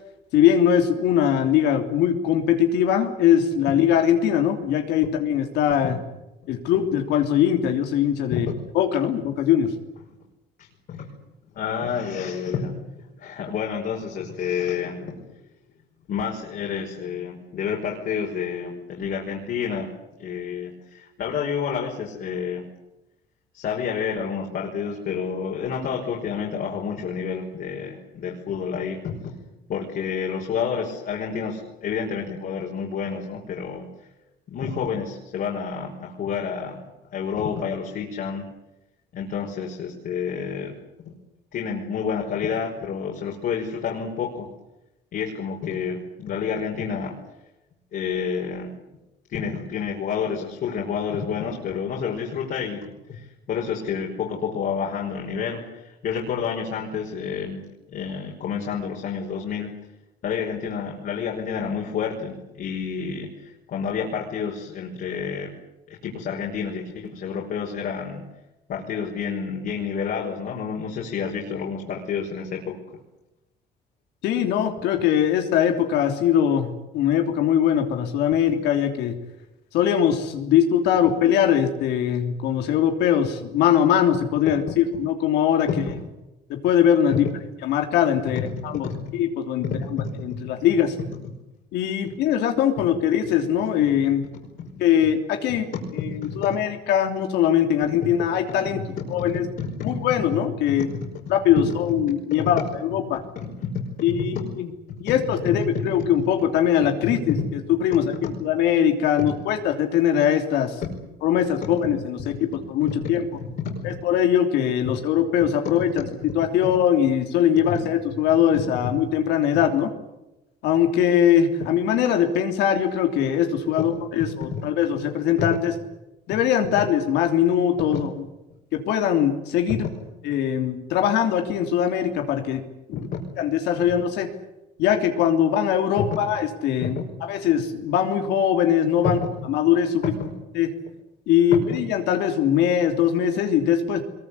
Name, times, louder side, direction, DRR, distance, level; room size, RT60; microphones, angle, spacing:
voice 1, 0.3-6.0 6.5-8.5 8.7-9.7 74.2-79.1 79.7-85.7 86.5-87.2 87.6-88.9 89.1-89.6 89.9-90.9 91.7-94.2 94.8-95.7 96.0-96.1 96.4-98.8 99.1-99.5 99.8-100.9 101.3-103.2 104.0-104.7 105.0-107.4 107.8-110.8 111.2-112.3 112.7-113.2 113.8-116.0 116.3-119.9 120.6-125.7 126.3-128.1 128.7-129.8 130.2-132.6 132.9-133.1 133.4-134.3 134.8-137.0 137.3-139.2 139.5-140.0 140.5-140.7 141.3-144.0, left 9 dB, 85° left, 4 dB, 3.2 m, -21 dB
voice 2, 11.6-12.8 13.2-15.1 16.1-19.9 20.2-22.6 23.5-29.3 29.7-33.9 34.5-36.8 37.1-38.4 39.1-40.7 41.0-41.1 41.5-44.5 45.1-47.2 47.9-48.7 49.3-57.6 57.9-59.7 60.2-65.5 65.9-68.2 68.7-72.8 85.7-86.0 87.1-87.2 88.5-89.2 89.6-90.2 94.6-94.8 96.0-96.5 99.0-99.1 99.3-100.4 100.8-101.0 102.1-102.7 103.1-104.4 104.9-105.0 105.7-106.5 107.1-107.5 107.9-108.3 112.3-112.4 113.0-113.1 113.6-114.1 114.9-115.0 115.7-116.0 117.6-117.7 118.3-118.7 123.8-123.9 124.5-124.6 125.4-125.6 127.9-128.0 129.8-129.9 132.9-133.2 136.0-136.1 136.8-137.0 139.0-139.1 140.2-140.3 141.7-141.8, left 6 dB, 60° left, -1 dB, 5.4 m, -29 dB
22.5 x 22.5 x 9.9 m, 0.95 s
cardioid pair, 110°, 17 cm